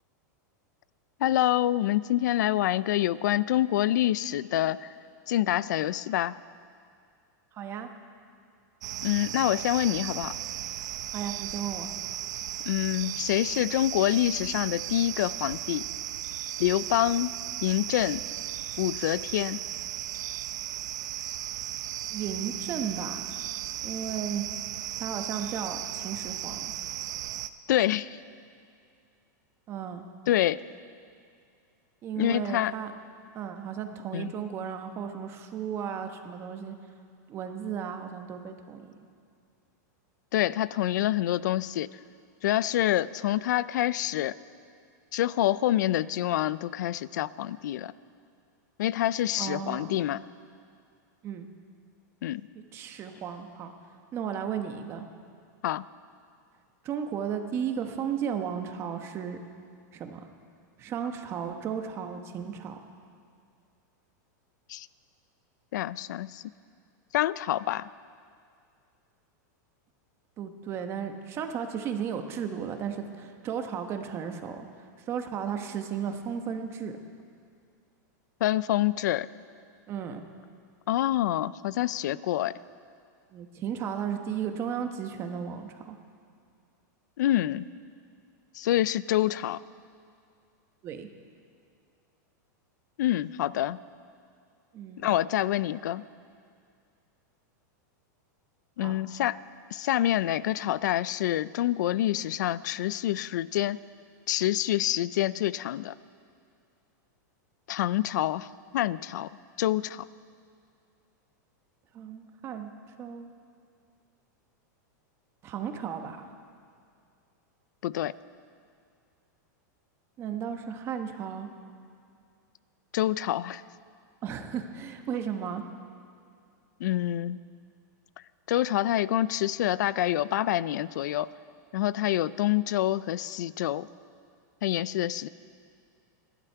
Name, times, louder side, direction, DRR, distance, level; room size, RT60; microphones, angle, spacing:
voice 1, 1.2-4.9 5.3-6.4 9.0-10.3 12.7-15.8 16.6-17.4 17.6-18.2 18.8-19.6 27.7-28.2 30.3-30.6 32.2-32.7 34.1-34.3 40.3-41.9 42.4-44.3 45.1-47.9 48.8-50.2 52.2-52.4 55.6-55.8 64.7-64.9 65.7-66.4 67.1-67.9 78.4-79.3 80.9-82.5 87.2-87.7 88.5-89.6 93.0-93.8 95.0-96.0 98.8-99.4 99.7-103.8 104.3-105.9 107.7-108.5 108.7-109.3 109.6-110.0 117.8-118.1 122.9-123.6 126.8-127.4 128.5-131.3 131.7-133.9 134.6-135.3, left 13 dB, 75° left, 19 dB, 0.5 m, -26 dB
voice 2, 7.5-7.9 11.1-11.9 22.1-23.4 23.8-24.5 25.0-26.7 29.7-30.0 32.0-32.9 33.3-36.7 37.3-38.9 49.4-50.0 51.2-51.5 52.7-53.7 54.1-55.1 56.8-59.4 59.9-60.2 60.8-62.8 70.4-74.6 75.1-77.0 79.9-80.2 83.3-86.0 90.8-91.1 94.7-95.1 98.8-99.0 111.9-113.3 115.4-116.3 120.2-121.5 124.2-125.7, right 8 dB, 25° right, 6 dB, 1.1 m, -34 dB
sound 1, 8.8-27.5, right 12 dB, 70° right, 0.7 m, -36 dB
26.5 x 11.0 x 4.6 m, 2.3 s
supercardioid pair, 160°, 10 cm